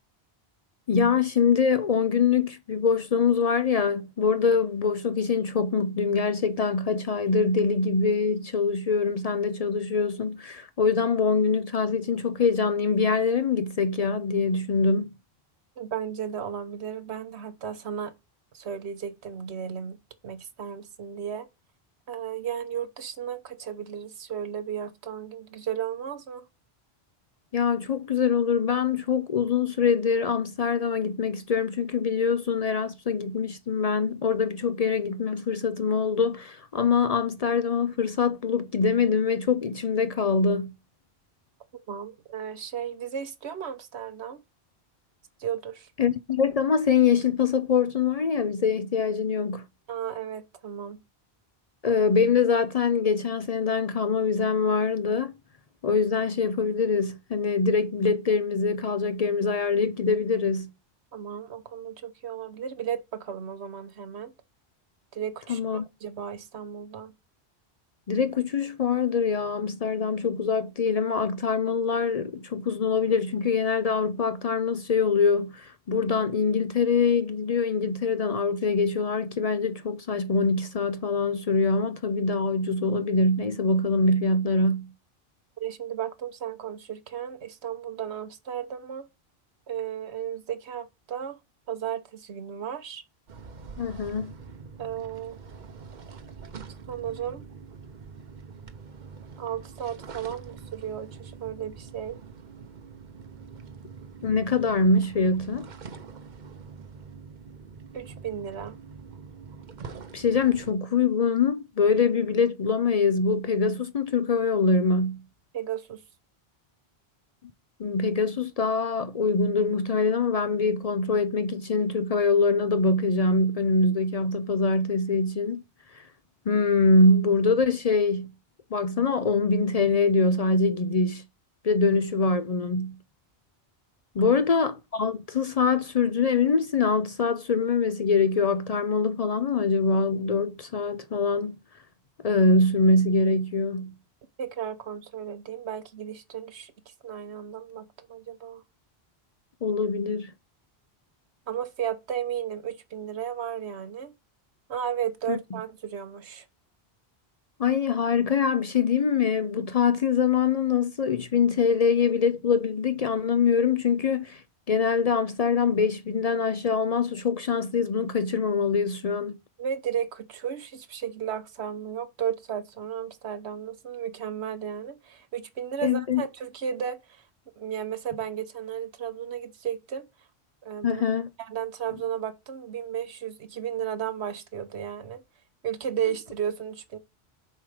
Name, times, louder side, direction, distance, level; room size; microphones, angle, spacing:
voice 1, 0.9-15.1 27.5-40.7 46.0-49.6 51.8-55.3 55.8-60.7 65.5-65.9 68.1-84.9 93.8-94.3 104.2-105.7 110.1-115.2 117.8-125.6 125.9-126.0 126.5-128.3 128.7-131.2 131.6-133.0 134.2-141.6 142.2-143.9 149.6-150.3 155.3-155.4 157.6-164.4 164.7-169.3 175.8-176.2 180.8-181.3, left 4 dB, 50° left, 0.5 m, -24 dB
voice 2, 15.8-18.1 18.5-21.5 22.1-26.5 41.7-44.4 45.4-45.9 49.9-51.0 61.1-64.3 65.1-67.1 85.6-89.1 89.7-91.4 91.7-93.0 94.8-95.4 96.9-97.4 99.4-102.2 107.9-108.8 115.5-116.0 134.2-134.3 144.4-146.7 147.0-148.6 151.5-154.1 154.7-156.5 169.6-177.2 177.6-180.1 180.6-181.0 181.4-185.2 185.6-187.0, right 9 dB, 90° right, 1.2 m, -34 dB
sound 1, 93.3-110.7, right 5 dB, 50° right, 0.8 m, -44 dB
7.3 x 4.7 x 4.9 m
omnidirectional pair, 1.1 m